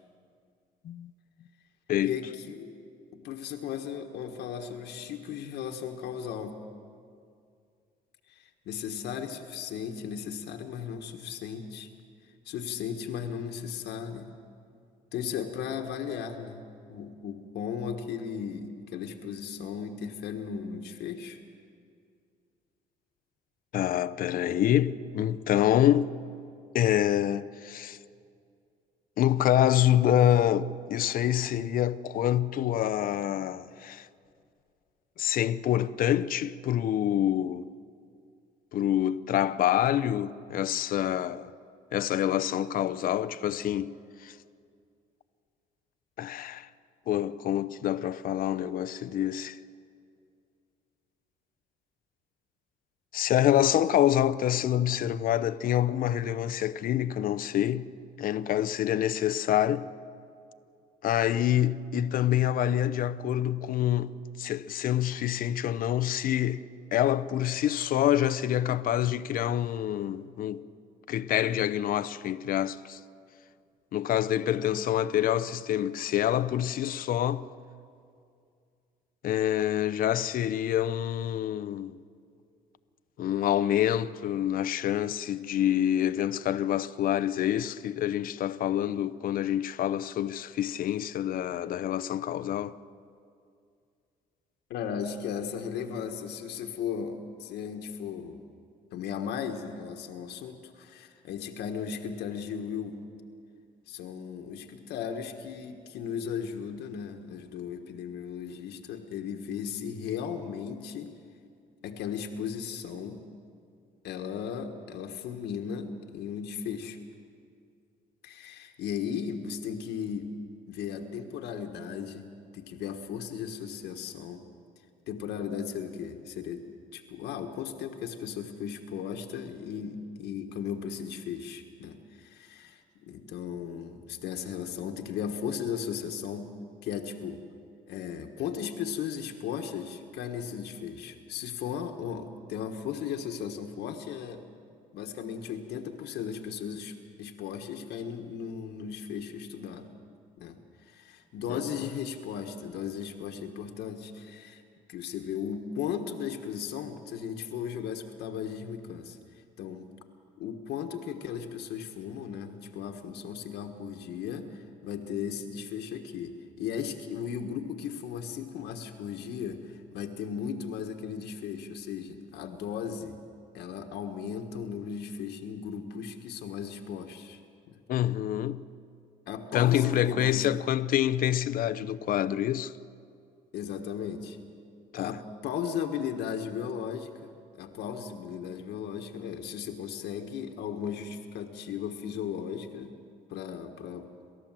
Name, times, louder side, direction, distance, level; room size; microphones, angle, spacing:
voice 1, 2.0-2.8 3.1-6.6 8.3-11.9 12.4-14.3 15.1-16.6 16.9-21.4 74.5-74.6 94.7-98.4 98.9-103.0 103.9-111.1 111.8-113.2 114.0-117.0 118.2-120.3 120.7-124.4 125.1-126.7 126.9-136.5 136.8-137.4 137.9-144.4 144.9-149.9 150.4-154.6 154.9-159.2 159.6-159.9 160.4-173.2 173.5-177.4 177.7-177.8 179.3-180.6 183.5-184.4 184.9-192.9 193.3-194.1, left 7 dB, 80° left, 1.5 m, -36 dB
voice 2, 23.7-26.1 26.7-28.0 29.2-34.1 35.2-37.7 38.7-41.5 41.9-43.9 44.2-44.4 46.2-46.7 47.1-49.6 53.1-57.9 58.2-59.9 61.0-66.6 66.9-70.6 71.1-73.0 73.9-77.5 79.2-82.0 83.2-92.8 151.5-151.8 177.9-178.6 179.5-182.7 184.9-185.2, left 11 dB, 55° left, 0.7 m, -26 dB
29.0 x 13.5 x 7.5 m
cardioid pair, 110°, 17 cm